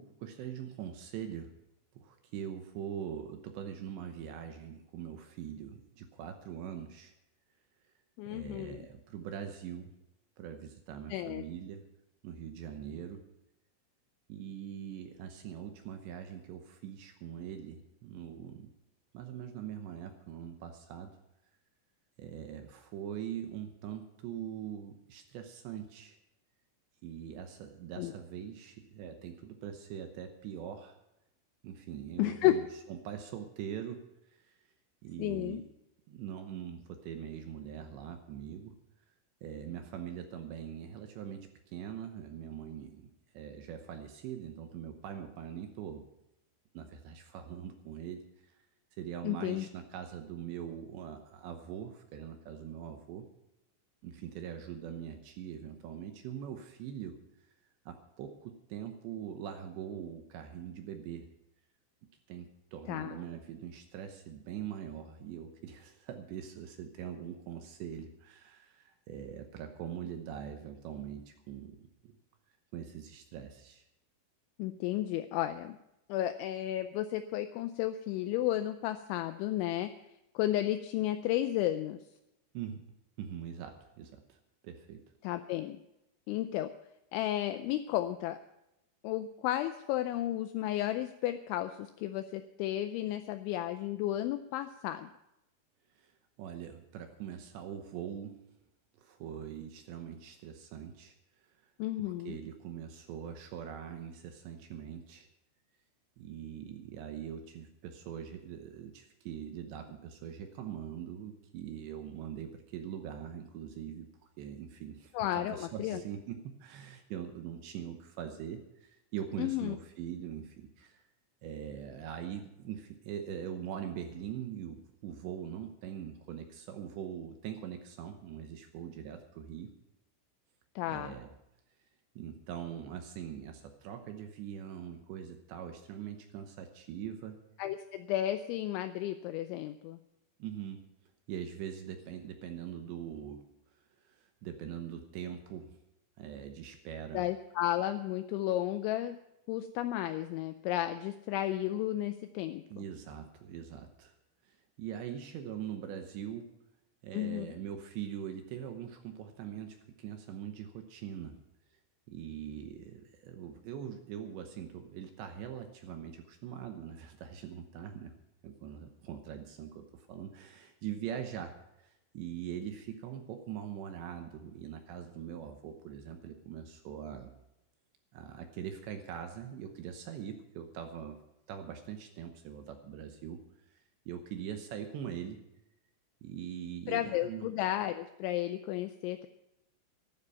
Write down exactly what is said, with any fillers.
Gostaria de um conselho, porque eu vou, eu tô planejando uma viagem com meu filho de quatro anos Uhum. para o Brasil, para visitar minha É. família no Rio de Janeiro. E assim, a última viagem que eu fiz com ele, no, mais ou menos na mesma época, no ano passado, é, foi um tanto estressante. E essa, dessa Sim. vez é, tem tudo para ser até pior. Enfim, eu, eu sou um pai solteiro Sim. e não, não vou ter minha ex-mulher lá comigo. É, minha família também é relativamente pequena. é, Minha mãe é, já é falecida, então tem meu pai. Meu pai eu nem estou, na verdade, falando com ele. Seria mais Entendi. na casa do meu ah, avô, ficaria na casa do meu avô. Enfim, teria ajuda da minha tia, eventualmente. E o meu filho, há pouco tempo, largou o carrinho de bebê, o que tem tornado a Tá. minha vida um estresse bem maior. E eu queria saber se você tem algum conselho para como lidar eventualmente com, com esses estresses. Entendi. Olha, eh, você foi com seu filho ano passado, né, quando ele tinha três anos. Uhum, uhum, exato, exato. Perfeito. Tá bem. Então, eh, me conta, o quais foram os maiores percalços que você teve nessa viagem do ano passado? Olha, para começar, o voo foi extremamente estressante, porque Uhum. ele começou a chorar incessantemente. E aí eu tive pessoas, eu tive que lidar com pessoas reclamando que eu mandei para aquele lugar, inclusive, porque, enfim, eu estava Claro, uma criança. sozinho, eu não tinha o que fazer, e eu conheço meu Uhum. filho, enfim. É, aí, enfim, é, é, eu moro em Berlim e o, o voo não tem conexão. O voo tem conexão, não existe voo direto para o Rio. Tá. Então, assim, essa troca de avião e coisa e tal é extremamente cansativa. Aí você desce em Madrid, por exemplo? Uhum. E às vezes, depen- dependendo do, dependendo do tempo é, de Da espera. escala muito longa, custa mais, né, pra distraí-lo nesse tempo. Exato, exato. E aí, chegando no Brasil, é, Uhum. meu filho ele teve alguns comportamentos, porque criança é muito de rotina. E eu, eu, eu, assim, tô- ele está relativamente acostumado, na verdade não está, né? É uma contradição que eu estou falando, de viajar. E ele fica um pouco mal-humorado. E na casa do meu avô, por exemplo, ele começou a, a, a querer ficar em casa e eu queria sair, porque eu estava tava bastante tempo sem voltar para o Brasil e eu queria sair com ele. E Pra ele ver os não. lugares, pra ele conhecer.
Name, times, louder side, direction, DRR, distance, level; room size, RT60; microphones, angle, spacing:
voice 1, 0.0-1.5 1.9-7.1 8.3-9.9 10.4-11.8 12.2-13.2 14.3-18.7 19.1-21.1 22.2-26.2 27.0-31.0 31.6-32.6 32.9-34.6 35.0-35.6 36.1-38.7 39.4-43.1 43.3-46.0 46.7-48.6 49.0-53.3 54.0-57.1 57.9-61.3 62.3-71.8 72.0-72.2 72.7-73.8 82.5-82.8 83.2-84.4 84.6-85.0 96.0-96.1 96.4-98.4 99.0-101.1 101.6-101.7 102.0-105.3 106.2-114.1 114.4-121.0 121.4-129.7 130.9-131.3 132.2-137.4 140.4-140.9 141.3-143.5 144.0-145.8 146.2-147.2 152.7-154.2 154.4-156.5 157.0-161.4 162.1-168.1 168.4-177.3 178.1-181.2 181.5-185.4 186.2-187.5, right 9 dB, 75° right, 6 dB, 2.8 m, -42 dB
voice 2, 8.2-8.9 11.1-11.4 28.0-28.1 32.2-32.6 35.2-35.6 49.2-49.7 62.9-63.2 74.6-75.8 76.1-79.9 80.4-82.0 85.2-85.8 86.3-86.7 87.1-88.4 89.0-95.1 101.8-102.4 115.1-116.0 119.4-119.8 130.8-131.2 137.6-140.0 147.1-149.2 149.5-152.8 157.1-157.5 186.9-189.3, left 13 dB, 85° left, 10 dB, 2.7 m, -33 dB
13.5 x 12.0 x 5.6 m, 0.88 s
omnidirectional pair, 6.0 m